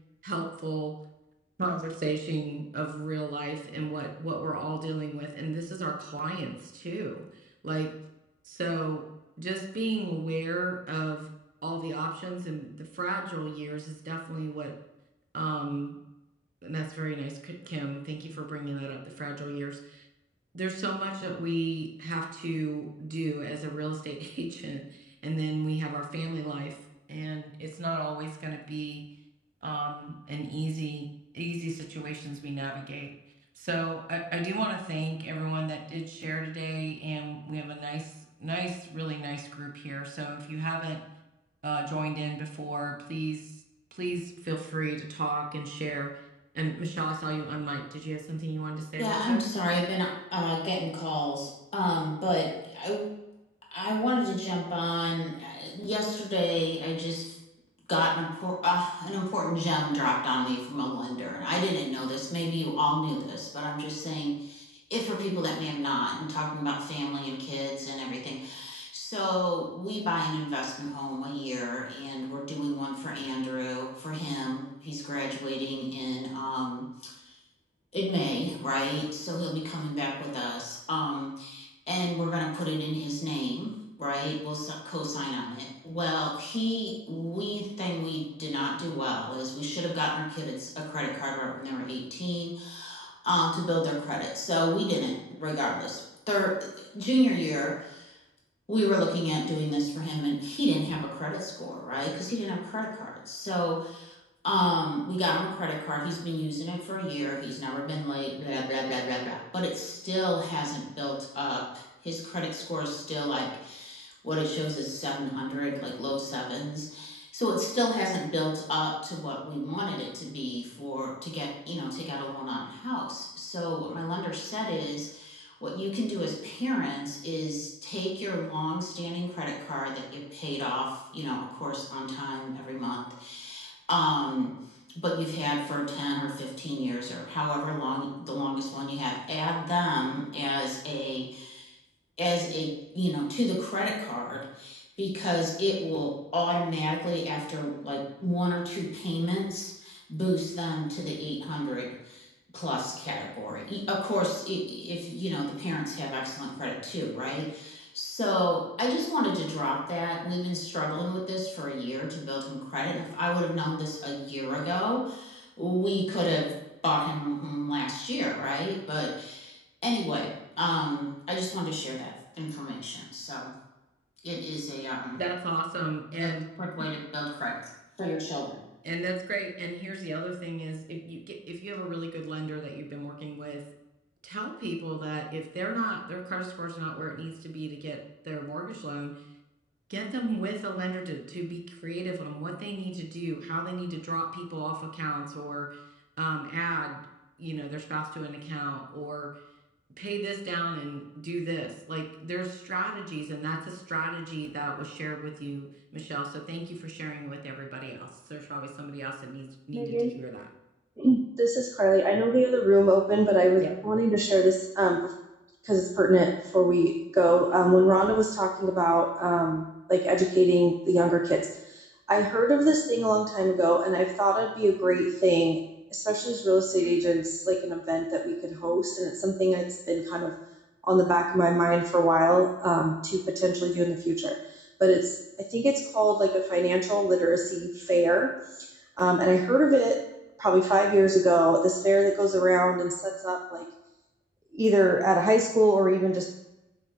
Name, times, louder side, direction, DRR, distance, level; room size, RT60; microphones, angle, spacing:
voice 1, 0.2-0.9 1.6-7.9 8.4-9.1 9.4-11.3 11.6-14.8 15.3-16.0 16.6-20.0 20.5-26.8 27.1-29.0 29.6-31.1 31.3-33.1 33.6-38.1 38.4-41.0 41.6-43.5 43.9-46.2 46.5-49.4 175.1-176.4 178.8-183.6 184.2-189.2 189.9-195.8 196.2-197.0 197.4-199.3 200.0-210.5 213.6-213.7, right 2 dB, 45° right, 4 dB, 0.6 m, -34 dB
voice 2, 49.0-53.1 53.7-57.4 57.9-64.6 64.9-77.4 77.9-83.7 84.0-98.2 98.7-104.2 104.4-134.5 134.9-141.8 142.2-152.3 152.5-166.5 166.8-170.3 170.6-173.5 174.2-175.2 176.2-176.3 176.6-177.6 178.0-178.6, equal, 35° left, -2 dB, 1.5 m, -31 dB
voice 3, 209.7-210.1 211.0-215.0 215.6-219.6 219.9-225.6 225.9-230.3 230.8-235.2 235.5-238.3 239.0-240.0 240.4-243.6 244.5-246.3, right 1 dB, 15° right, 3 dB, 0.3 m, -23 dB
6.6 x 5.9 x 2.9 m, 0.93 s
head